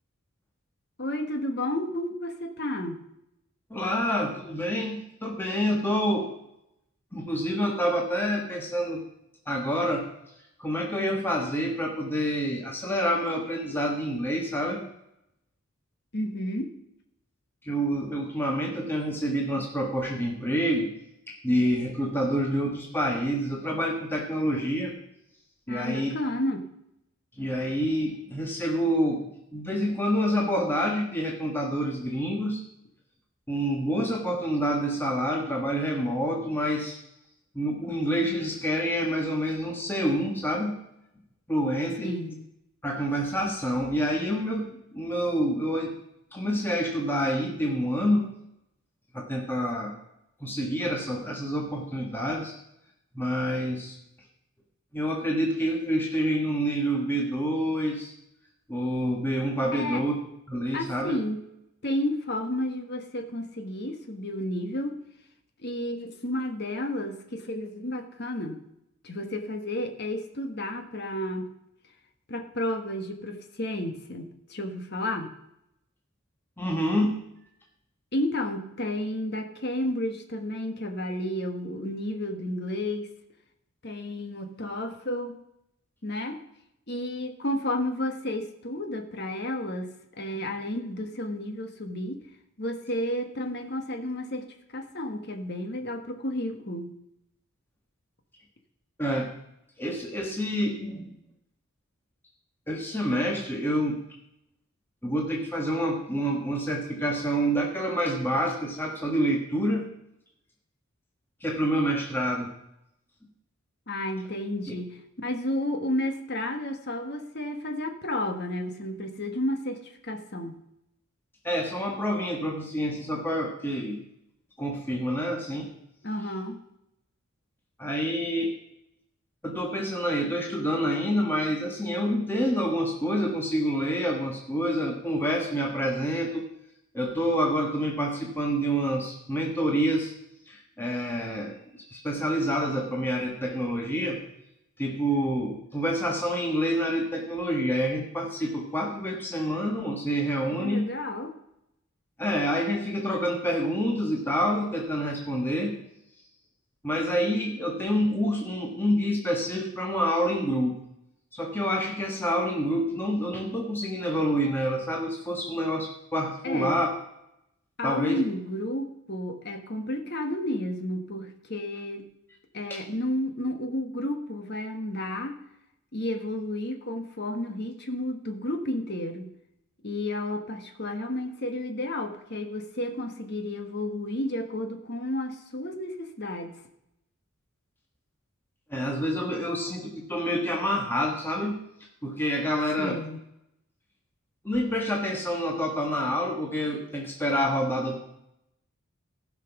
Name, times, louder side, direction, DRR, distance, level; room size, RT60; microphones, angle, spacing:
voice 1, 1.0-3.0 16.1-16.7 25.7-26.7 42.0-42.4 59.7-60.0 60.7-61.4 61.8-64.9 65.6-68.6 69.0-71.5 72.3-75.4 78.1-83.1 83.8-85.4 86.0-86.4 86.9-92.2 92.6-94.5 94.7-96.9 113.9-120.6 126.0-126.6 150.6-151.3 166.4-166.8 167.8-172.1 172.5-175.3 175.9-179.3 179.8-186.6 192.8-193.2, left 1 dB, 50° left, 6 dB, 1.5 m, -32 dB
voice 2, 3.7-6.3 7.1-9.0 9.5-10.1 10.6-14.8 17.6-20.9 21.3-24.9 25.7-26.1 27.4-32.6 33.5-37.0 37.5-40.8 41.5-42.1 42.8-45.9 46.3-48.3 49.1-49.9 50.4-52.5 53.1-54.0 54.9-58.1 58.7-60.1 60.5-61.2 76.6-77.2 99.0-99.3 99.8-101.1 102.7-104.0 105.0-109.9 111.4-112.5 121.4-124.0 124.6-125.7 127.8-128.5 129.4-136.4 136.9-140.1 140.5-144.2 144.8-150.9 152.2-155.7 156.8-160.8 161.3-166.9 167.8-168.2 172.7-172.8 188.7-191.6 192.0-193.0 194.4-198.0, equal, 10° left, -1 dB, 1.5 m, -27 dB
15.5 x 6.0 x 6.0 m, 0.79 s
head